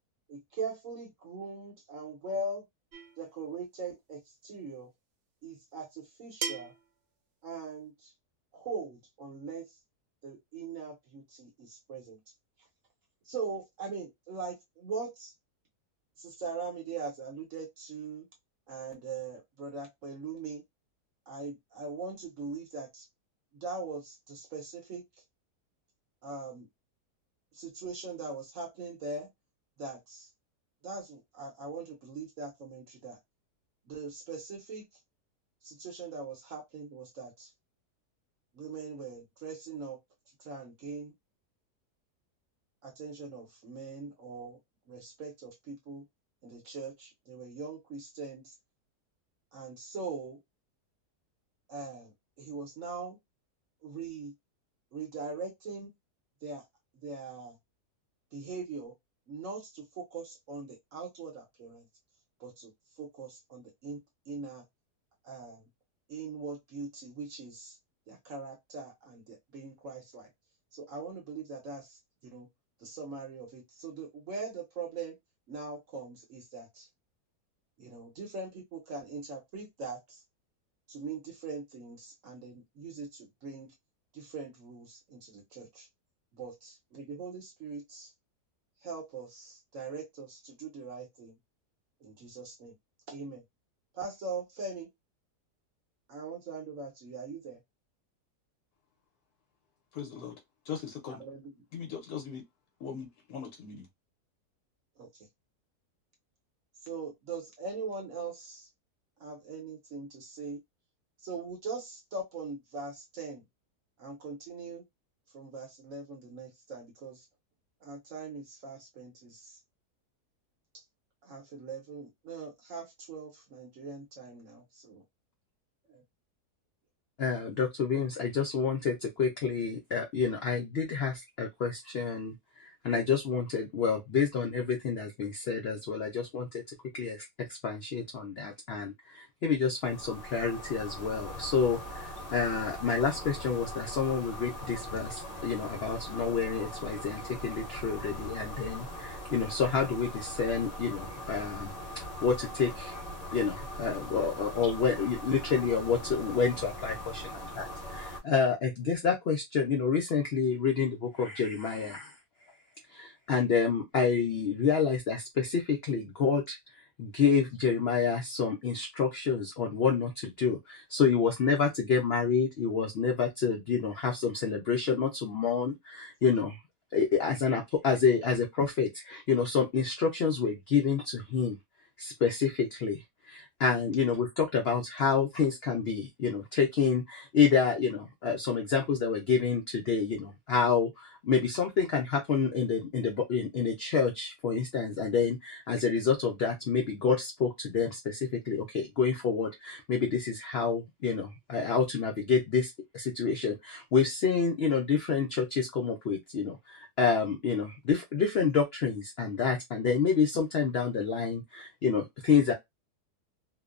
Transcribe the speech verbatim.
A carefully groomed and well-decorated exterior is artificial and cold unless the inner beauty is present. So, I mean, like what Sister Ramide has alluded to and uh, Brother Pelumi, I, I want to believe that that was the specific um, situation that was happening there. That that's I, I want to believe that commentary, that the specific situation that was happening was that women were dressing up to try and gain attention of men or respect of people in the church. They were young Christians, and so uh, he was now re redirecting their their behavior not to focus on the outward appearance, but to focus on the in, inner um, inward beauty, which is their character and their being Christ-like. So I want to believe that that's, you know, the summary of it. So the where the problem now comes is that, you know, different people can interpret that to mean different things and then use it to bring different rules into the church. But may the Holy Spirit help us, direct us to do the right thing. In Jesus' name, amen. Pastor Femi, I want to hand over to you. Are you there? Praise the Lord. Just a second. Hallelujah. Give me just, just give me one, one or two minutes. Okay. So, does anyone else have anything to say? So we'll just stop on verse ten and continue from verse eleven the next time, because our time is fast spent. Is half eleven, no, half twelve Nigerian time now. So. Uh, Doctor Beams, I just wanted to quickly, uh, you know, I did ask a question, and I just wanted, well, based on everything that's been said as well, I just wanted to quickly ex- expatiate on that and maybe just find some clarity as well. So, uh, my last question was that someone would read this verse, you know, about not wearing X Y Z and taking it through already, and then, you know, so how do we discern, you know, um, what to take, you know, uh, or, or when, literally, or what to, when to apply caution like that. Uh, I guess that question, you know, recently reading the book of Jeremiah, and um, I realized that specifically God gave Jeremiah some instructions on what not to do. So it was never to get married. It was never to, you know, have some celebration, not to mourn, you know. As an as a as a prophet, you know, some instructions were given to him specifically. And, you know, we've talked about how things can be, you know, taken either, you know, uh, some examples that were given today, you know, how maybe something can happen in the in the in, in a church, for instance, and then as a result of that, maybe God spoke to them specifically, okay, going forward, maybe this is how, you know, uh, how to navigate this situation. We've seen, you know, different churches come up with, you know, um, you know, diff- different doctrines and that, and then maybe sometime down the line, you know, things that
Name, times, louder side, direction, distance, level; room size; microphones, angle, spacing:
voice 1, 0.3-2.6 3.2-4.9 5.4-6.7 7.4-8.1 8.5-9.8 10.2-12.2 13.2-15.3 16.2-18.3 18.7-20.6 21.3-23.1 23.5-25.0 26.2-26.7 27.5-29.3 29.8-30.3 30.8-33.2 33.8-34.9 35.6-37.5 38.5-40.0 40.4-41.1 42.8-44.6 44.9-46.0 46.4-48.5 49.5-50.4 51.7-53.2 53.8-54.3 54.9-55.9 56.4-56.6 56.9-57.6 58.3-58.9 59.3-61.9 62.4-64.0 64.3-64.6 65.2-65.7 66.1-67.8 68.1-70.3 70.7-72.5 72.8-75.2 75.5-76.9 77.8-80.2 80.9-83.7 84.1-85.9 86.3-88.1 88.8-91.3 92.0-92.7 93.1-93.4 93.9-94.9 96.1-97.6 101.2-101.6 105.0-105.3 106.8-108.7 109.2-110.6 111.2-113.4 114.0-114.8 115.3-117.3 117.8-119.6 120.7-120.8 121.2-125.0 125.9-126.0, right 4 dB, 60° right, 1.0 m, -41 dB
sound 1, 2.9-3.3 4.8-4.9 6.4-6.9, right 6 dB, 80° right, 0.5 m, -36 dB
voice 2, 99.9-100.4 100.6-101.2 101.7-102.5 102.8-103.9, left 7 dB, 70° left, 1.2 m, -40 dB
voice 3, 127.2-136.6 136.9-153.0 153.3-162.1 162.9-166.6 167.0-176.6 176.9-181.6 182.0-212.5, left 6 dB, 85° left, 0.5 m, -28 dB
sound 2, 139.8-158.2, equal, 25° left, 1.3 m, -41 dB
2.9 x 2.1 x 2.3 m
omnidirectional pair, 1.7 m